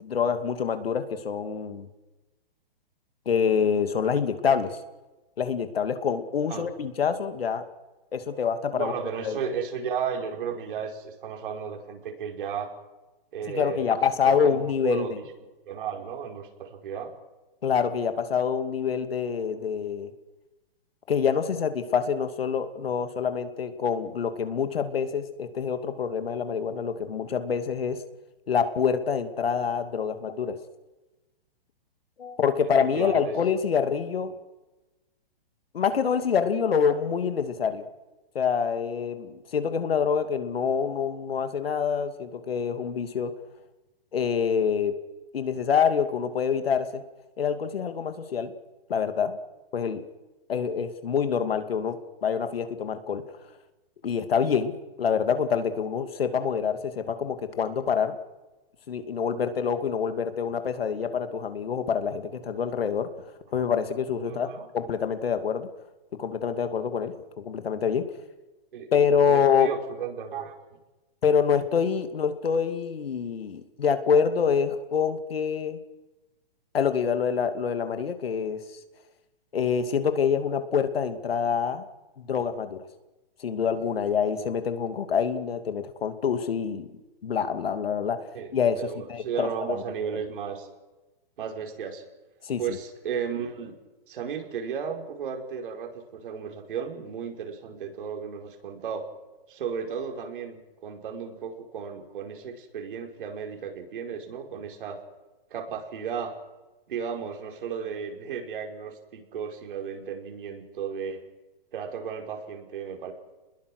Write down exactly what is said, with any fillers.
drogas mucho más duras que son, que son las inyectables. Las inyectables con un ah. solo pinchazo ya eso te basta para... Bueno, pero eso, eso ya yo creo que ya es, estamos hablando de gente que ya... Eh, sí, claro, que ya ha pasado un nivel de... ¿no? En nuestra sociedad. Claro, que ya ha pasado un nivel de... de... que ya no se satisface no, solo, no solamente con lo que muchas veces, este es otro problema de la marihuana, lo que muchas veces es la puerta de entrada a drogas más duras. Porque para mí el alcohol y el cigarrillo, más que todo el cigarrillo lo veo muy innecesario. O sea, eh, siento que es una droga que no, no, no hace nada, siento que es un vicio eh, innecesario, que uno puede evitarse. El alcohol sí es algo más social, la verdad. Pues el, es, es muy normal que uno vaya a una fiesta y tome alcohol. Y está bien, la verdad, con tal de que uno sepa moderarse, sepa como que cuándo parar y no volverte loco y no volverte una pesadilla para tus amigos o para la gente que está a tu alrededor. Pues me parece que su uso está completamente de acuerdo. Estoy completamente de acuerdo con él, estoy completamente bien. Pero, pero no estoy, no estoy de acuerdo es con que, a lo que iba lo de la, lo de la María, que es, eh, siento que ella es una puerta de entrada a drogas más duras. Sin duda alguna, y ahí se meten con cocaína, te metes con tusi, bla, bla, bla, bla, sí, y a eso sí te... Sí, ahora vamos a niveles más, más bestias. Sí, pues, sí. Eh, Samir, quería un poco darte las gracias por esa conversación, muy interesante todo lo que nos has contado, sobre todo también contando un poco con, con esa experiencia médica que tienes, ¿no? Con esa capacidad, digamos, no solo de, de diagnóstico, sino de entendimiento, de trato con el paciente, me parece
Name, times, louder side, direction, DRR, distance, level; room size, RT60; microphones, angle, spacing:
voice 1, 0.0-1.9 3.3-4.8 5.4-7.6 8.1-8.9 9.2-9.4 13.5-15.0 17.6-20.1 21.1-28.0 28.5-30.6 32.2-34.3 35.7-37.9 38.3-43.3 44.1-44.9 45.3-47.0 47.4-48.5 48.9-49.4 49.7-50.1 50.5-53.2 54.0-54.7 55.0-58.2 58.9-63.1 63.5-64.5 64.7-65.7 66.1-68.0 68.9-69.7 71.2-75.8 76.7-78.6 79.5-81.8 82.2-82.8 83.4-86.9 87.2-88.3 88.5-89.8 92.4-92.6, left 6 dB, 80° left, 9 dB, 2.6 m, -26 dB
voice 2, 8.7-12.7 13.3-14.0 14.2-15.2 15.7-17.1 32.9-33.4 64.3-64.7 68.7-68.9 69.3-70.5 88.3-88.5 88.8-90.7 91.4-92.0 92.6-93.8 94.1-99.1 99.5-105.0 105.5-106.3 106.9-111.2 111.7-113.1, right 7 dB, 60° right, 3 dB, 5.0 m, -34 dB
27.5 x 21.0 x 6.3 m, 1.1 s
hypercardioid pair, 150°, 29 cm